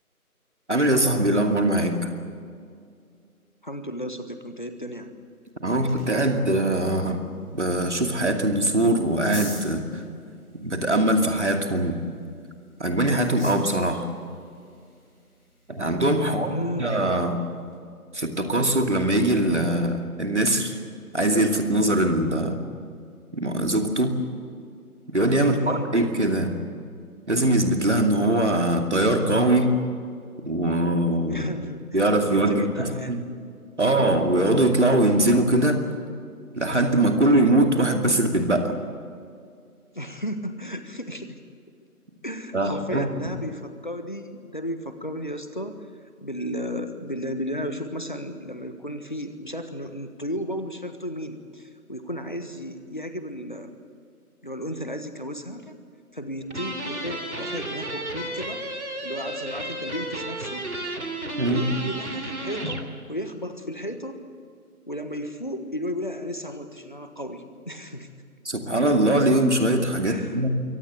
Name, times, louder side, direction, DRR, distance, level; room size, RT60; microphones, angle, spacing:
voice 1, 0.7-2.1 5.6-7.2 7.5-10.0 10.6-12.0 12.8-14.1 15.7-16.5 16.8-17.4 18.1-20.7 21.1-22.6 23.3-24.2 25.1-26.6 27.3-29.8 30.4-31.4 31.9-33.3 33.8-35.9 36.6-38.7 42.5-43.1 61.4-61.6 68.5-70.5, right 1 dB, 50° right, 4 dB, 2.5 m, -22 dB
voice 2, 3.6-5.1 16.2-17.1 25.4-25.9 31.2-33.3 39.9-41.4 42.2-45.9 46.2-53.8 54.4-55.8 56.1-58.6 59.0-60.6 61.4-64.2 64.9-68.1 70.0-70.4, equal, 30° left, 8 dB, 1.5 m, -34 dB
sound 1, 5.2-17.8, left 1 dB, 75° left, 7.7 m, -48 dB
sound 2, 56.5-62.9, right 1 dB, 70° right, 3.3 m, -33 dB
24.0 x 18.0 x 8.2 m, 2.3 s
figure-of-eight pair, 175°, 45 cm